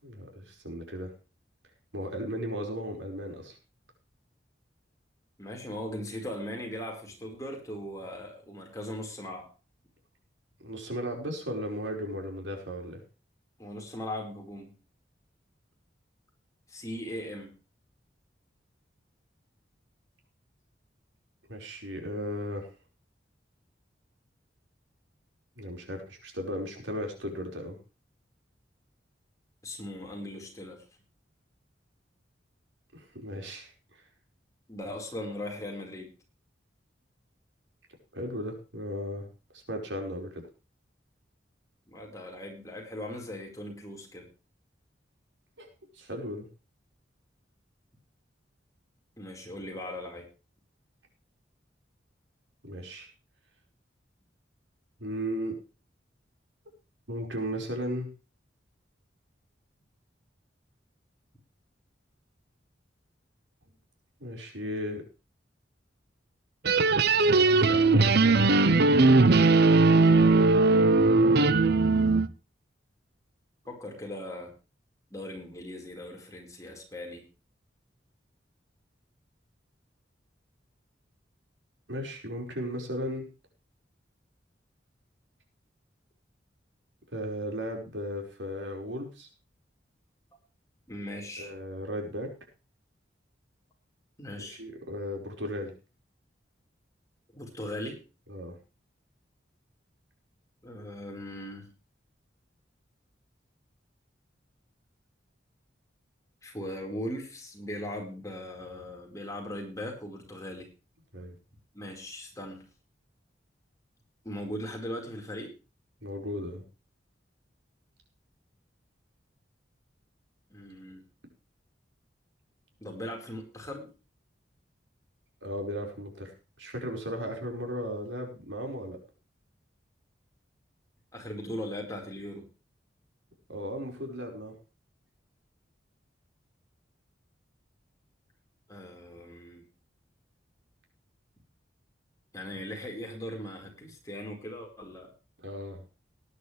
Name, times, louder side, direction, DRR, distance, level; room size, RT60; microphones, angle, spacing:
voice 1, 0.0-1.1 1.9-3.6 10.6-13.0 21.5-22.7 25.6-27.8 32.9-34.0 38.1-39.3 39.7-40.4 45.6-45.7 45.9-46.5 52.6-53.1 55.0-55.6 57.1-58.1 64.2-65.0 67.2-68.4 81.9-83.3 87.1-89.3 91.4-92.3 94.4-95.7 98.3-98.6 111.1-111.3 116.0-116.6 125.4-126.3 126.6-129.0 133.5-134.6 145.4-145.8, equal, 90° right, 2 dB, 5.2 m, -36 dB
voice 2, 5.4-9.5 13.6-14.8 16.7-17.5 29.6-30.8 34.7-36.1 41.9-44.3 49.2-50.3 73.7-74.5 75.1-77.2 90.9-91.5 94.2-94.6 97.3-98.0 100.6-101.7 106.4-110.7 111.7-112.6 114.2-115.5 120.5-121.0 122.8-123.9 131.1-132.4 138.7-139.7 142.3-145.1, left 1 dB, 20° left, 1 dB, 4.7 m, -39 dB
Short Rock instrumental study, 66.6-72.3, right 3 dB, 60° right, 0.9 m, -20 dB
19.0 x 10.5 x 3.4 m, 0.33 s
head